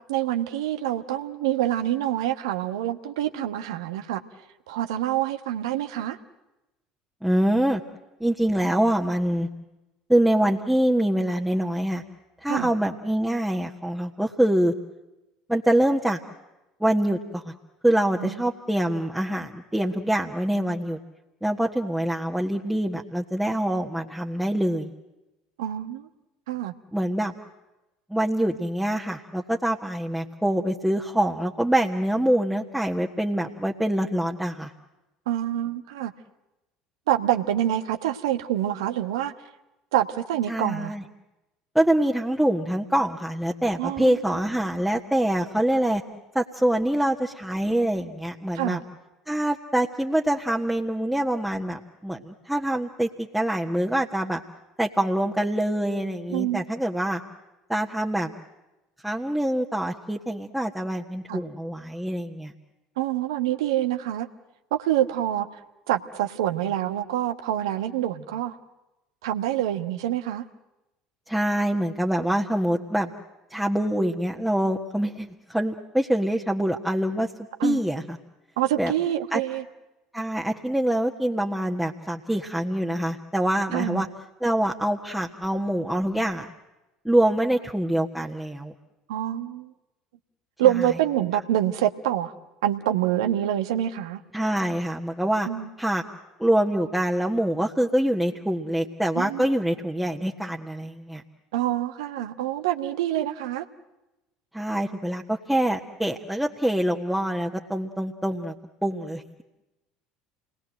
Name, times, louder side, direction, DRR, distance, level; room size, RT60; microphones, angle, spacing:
voice 1, 0.1-4.2 4.7-6.2 12.5-12.7 18.2-18.4 25.6-26.1 26.5-26.7 35.3-36.1 37.1-39.3 39.9-40.9 43.8-44.2 48.5-48.8 56.3-56.6 61.3-61.4 63.0-64.3 64.7-65.5 65.9-68.5 69.2-70.4 77.6-77.8 78.6-79.6 83.7-84.0 89.1-89.7 90.6-92.3 92.6-94.2 95.4-95.7 99.2-99.5 101.5-103.6, right 12 dB, 75° right, 8 dB, 1.3 m, -26 dB
voice 2, 7.2-7.8 8.2-9.5 10.1-12.0 12.4-14.7 15.5-16.2 16.8-17.5 17.8-21.0 21.4-24.9 26.9-27.3 28.1-34.7 40.5-41.0 41.7-46.0 46.3-48.8 49.3-54.4 54.8-57.2 57.7-58.3 59.0-62.5 71.3-73.1 73.5-77.3 77.6-78.2 78.8-78.9 79.3-79.4 80.1-84.1 84.4-86.5 87.0-88.7 90.6-90.9 94.3-95.5 95.8-96.0 96.4-101.2 104.5-108.5 108.8-109.2, right 1 dB, 5° right, -1 dB, 1.6 m, -25 dB
28.5 x 20.5 x 7.7 m, 0.98 s
hypercardioid pair, 65°, 3 cm